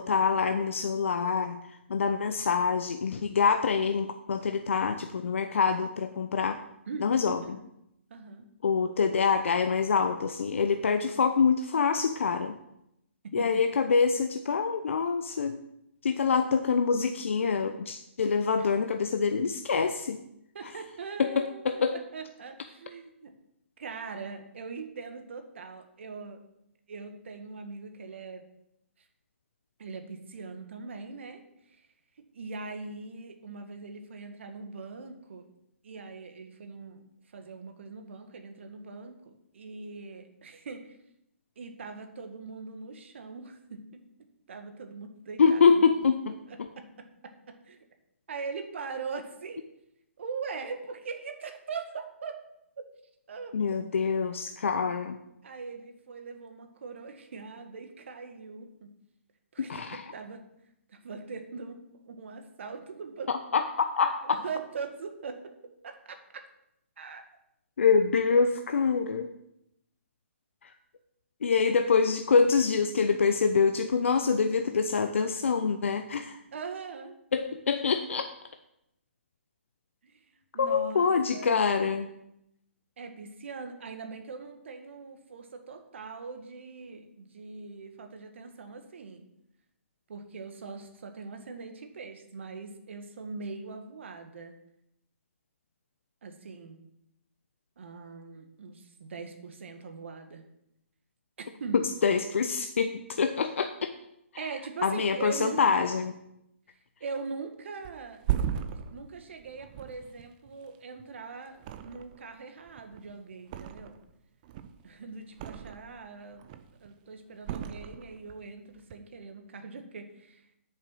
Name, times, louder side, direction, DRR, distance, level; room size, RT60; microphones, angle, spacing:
voice 1, 0.0-1.6 1.9-6.6 7.0-7.6 8.6-12.6 13.3-15.6 16.0-20.2 21.2-22.0 45.4-46.4 53.5-55.2 59.7-60.0 63.5-64.2 67.8-69.3 71.4-76.4 77.3-78.3 80.6-82.1 102.0-103.9 104.8-106.1, left 5 dB, 70° left, 8 dB, 0.8 m, -25 dB
voice 2, 6.9-7.6 8.1-8.5 13.2-13.6 18.5-18.7 20.5-23.3 23.8-26.4 26.9-28.4 29.8-31.4 31.7-31.8 32.3-35.4 35.8-37.0 37.3-41.0 41.5-44.0 44.5-45.9 46.5-47.8 48.3-49.6 50.2-52.4 52.8-52.9 53.3-53.5 55.4-58.9 59.5-59.8 60.1-60.4 60.9-63.3 64.3-65.5 65.8-66.5 67.0-67.2 76.5-77.1 80.0-80.2 80.5-81.5 83.0-89.3 90.1-94.5 96.2-96.8 97.8-100.4 101.4-101.8 104.4-105.7 107.0-108.2 108.9-114.0 114.8-116.4 116.8-120.4, right 4 dB, 60° right, 6 dB, 1.7 m, -41 dB
Thump thud, 107.8-111.1 111.6-112.3 112.6-114.1 114.4-116.0 116.3-116.9 117.4-118.4 118.7-118.9, right 10 dB, 35° right, 0.9 m, -36 dB
8.6 x 7.0 x 6.3 m, 0.81 s
figure-of-eight pair, 135°, 7 cm